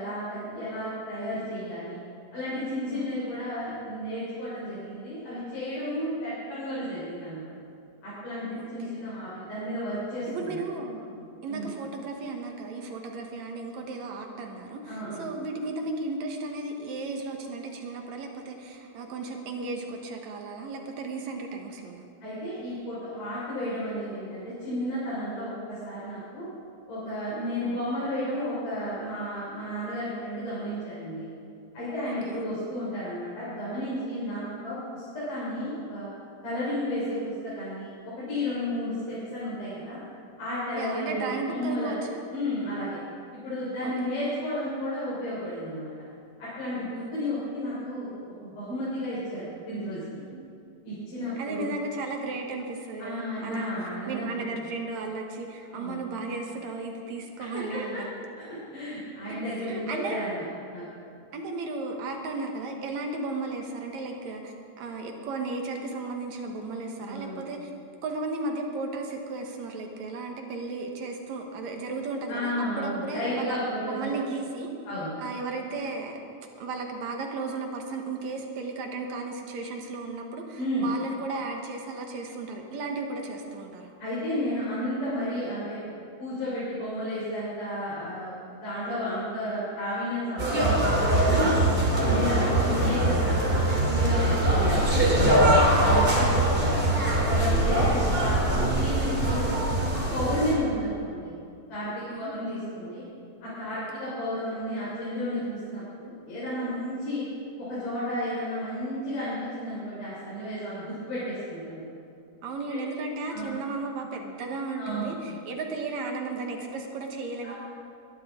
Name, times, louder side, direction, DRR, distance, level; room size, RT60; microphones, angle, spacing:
voice 1, 0.0-2.0 2.3-7.5 8.0-10.6 11.5-11.7 14.9-15.3 22.2-26.5 26.9-31.3 31.7-36.1 36.4-40.0 40.4-41.9 42.3-43.0 43.4-45.9 46.4-48.1 48.4-50.0 50.8-51.8 53.0-54.6 55.7-56.0 57.4-58.0 58.4-58.5 58.7-60.8 67.0-67.5 72.3-74.1 74.9-75.1 80.6-80.9 84.0-91.5 91.9-95.3 95.8-96.3 96.7-96.8 97.2-99.5 100.1-101.4 101.7-103.0 103.4-107.2 107.6-111.8 112.7-112.8 113.3-113.5 114.8-115.2 117.4-117.6, equal, 80° left, -10 dB, 5.5 m, -32 dB
voice 2, 8.5-9.0 10.3-22.1 32.1-32.4 40.8-42.2 43.8-44.1 46.9-47.2 50.3-50.5 51.4-53.7 54.1-58.1 59.7-60.3 61.3-67.7 68.0-74.7 75.2-76.2 76.6-83.9 92.2-92.4 96.2-96.6 97.9-98.0 102.1-102.3 112.4-117.5, right 3 dB, 65° right, 2 dB, 2.4 m, -35 dB
sound 1, 90.4-100.5, right 1 dB, 20° right, 2.1 m, -22 dB
21.5 x 12.0 x 3.7 m, 2.5 s
omnidirectional pair, 3.7 m